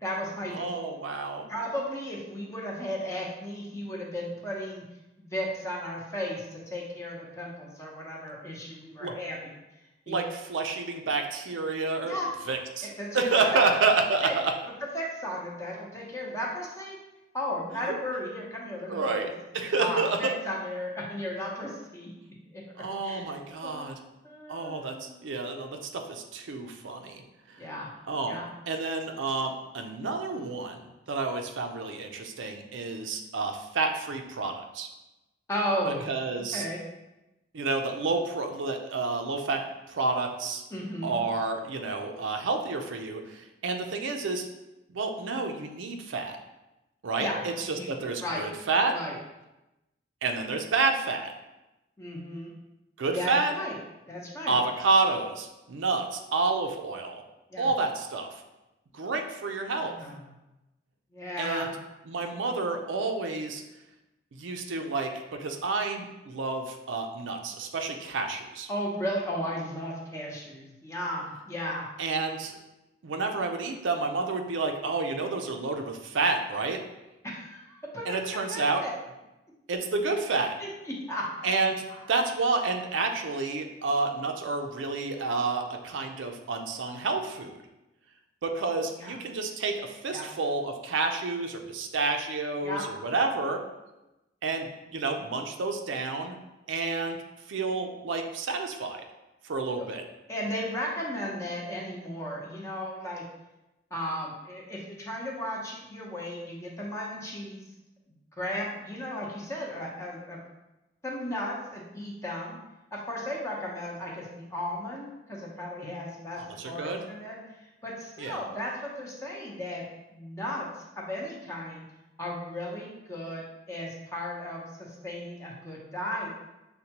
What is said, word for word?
That was my Oh, wow. probably if we would have had acne, he would have been putting Vicks on our face to take care of the pimples or whatever issue we were Li having. He like flesh-eating bacteria or Yeah, Vicks. it just yeah, "Hey, put the Vicks on it, that'll take care leprosy? Oh, not a worry, here, come here, let me put Right. this, uh, Vicks on your on your leprosy." Oh my god. Oh, that's yeah, no, that stuff is too funny. Yeah, Oh, yeah. and then, um, another one that I always found really interesting is, uh, fat-free products. Oh, Because, okay. you know, that low pro that, uh, low-fat products Mhm. are, you know, uh, healthier for you, and the thing is is, well, no, you need fat, right? Yeah, It's just you that there's right, good fat right. and then there's bad fat. Mhm. Good That's fat, right, that's right. avocados, nuts, olive oil, all Yes. that stuff, great for your health. Yeah. Yeah. And my mother always used to, like because I love, uh, nuts, especially cashews. Oh, really? Oh, I love cashews. Yum, yeah. And whenever I would eat them, my mother would be like, "Oh, you know those are loaded with fat, right?" But And it it's the turns good out fat. it's the good fat. Yeah. And that's why and actually, uh, nuts are really, uh, a kind of unsung health food, because you Yeah. can just take a Yeah. fistful of cashews or pistachios Yeah. or whatever and, you know, munch those down and feel, like, satisfied for a little bit. And they recommend that anymore, you know, like, um, I if you're trying to watch y your weight, you get them on the cheese, grab, you know, like you said, uh uh uh, some nuts and eat them. Of course, they recommend, I guess, the almond 'cause it probably has less Almonds are good. storage in it, but Yeah. still, that's what they're saying, that nuts of any kind are really good as part of sustaining a good diet.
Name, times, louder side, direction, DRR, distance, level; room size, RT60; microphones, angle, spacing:
voice 1, 0.0-0.7 1.5-4.8 5.2-9.5 10.1-10.2 12.0-12.3 12.8-13.7 14.2-14.3 14.9-17.0 17.3-19.0 19.8-22.1 22.5-23.3 23.6-24.0 24.2-25.2 27.6-27.9 28.2-28.5 35.5-36.0 36.5-36.8 40.7-41.2 47.2-48.4 48.9-49.2 52.0-52.5 53.1-53.8 54.1-54.6 57.5-57.7 59.8-60.3 61.1-61.7 68.7-71.9 77.2-78.2 78.5-78.9 80.6-81.5 81.9-82.0 89.0-89.1 90.1-90.2 92.6-92.8 100.3-103.2 103.9-107.6 108.4-110.4 111.0-112.6 112.9-117.4 117.8-119.8 120.1-120.7 121.0-121.8 122.2-126.3, equal, 15° left, -3 dB, 0.7 m, -35 dB
voice 2, 0.5-1.5 9.0-9.1 10.1-12.1 12.5-12.9 13.1-14.5 17.9-18.0 18.9-19.3 19.5-20.3 22.8-24.0 24.5-27.2 27.5-27.6 28.1-28.4 28.7-30.8 31.1-34.9 35.9-36.7 37.5-40.6 41.0-44.5 44.9-46.4 47.0-49.0 50.2-51.3 53.0-53.5 54.5-57.2 57.6-58.3 58.9-60.0 61.4-61.7 62.1-63.6 64.3-68.7 72.0-72.5 73.0-76.8 78.1-78.8 79.7-80.6 81.4-81.8 82.1-87.6 88.4-93.6 94.4-96.4 96.7-97.2 97.5-99.0 99.4-100.0 116.3-117.0 118.2-118.4, right 3 dB, 80° right, 4 dB, 0.5 m, -29 dB
6.5 x 2.2 x 2.8 m, 0.98 s
head